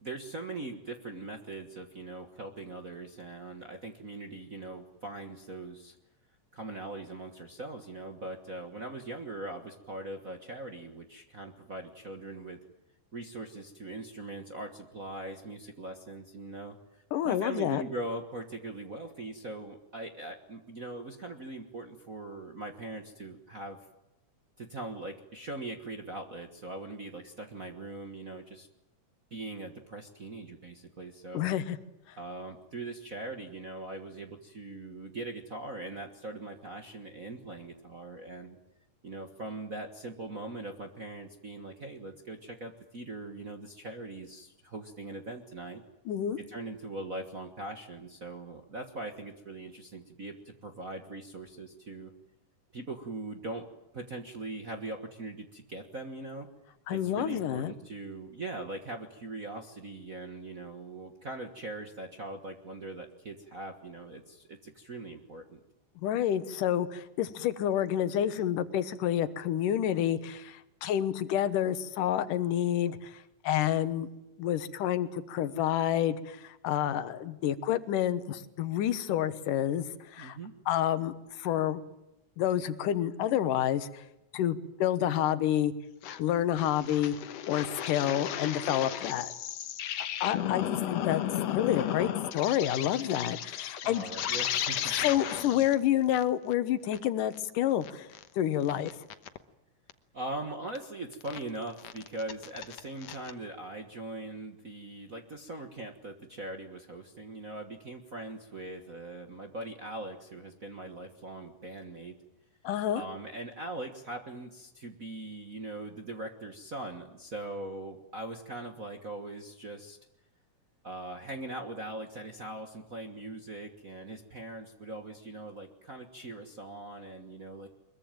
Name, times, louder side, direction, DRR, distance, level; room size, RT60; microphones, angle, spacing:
voice 1, 0.0-5.9 6.5-12.6 13.1-23.8 24.6-28.7 29.3-31.5 32.2-38.6 39.0-45.8 46.4-52.1 52.7-53.7 53.9-56.5 56.9-65.6 80.2-80.5 91.6-92.0 93.8-94.9 100.1-112.2 112.9-120.0 120.8-127.7, right 2 dB, 40° right, 3 dB, 1.2 m, -41 dB
voice 2, 17.1-17.8 31.3-31.8 46.1-46.4 56.9-57.7 66.0-73.1 73.4-74.1 74.4-79.8 80.1-80.4 80.7-81.1 81.4-81.8 82.4-84.0 84.3-85.7 86.2-87.2 87.5-89.3 90.2-91.2 91.5-94.1 95.0-98.1 98.4-98.9 112.6-113.0, left 11 dB, 85° left, 13 dB, 2.7 m, -29 dB
sound 1, 86.0-86.2 86.6-95.7 96.1-96.2 96.5-96.6 96.9-97.0 97.3-97.4 97.8-98.2 98.7-99.4 99.9-100.0 100.7-100.8 101.1-101.4 101.8-103.3, left 11 dB, 65° left, 2.0 m, -34 dB
23.5 x 22.0 x 9.0 m, 0.90 s
omnidirectional pair, 3.7 m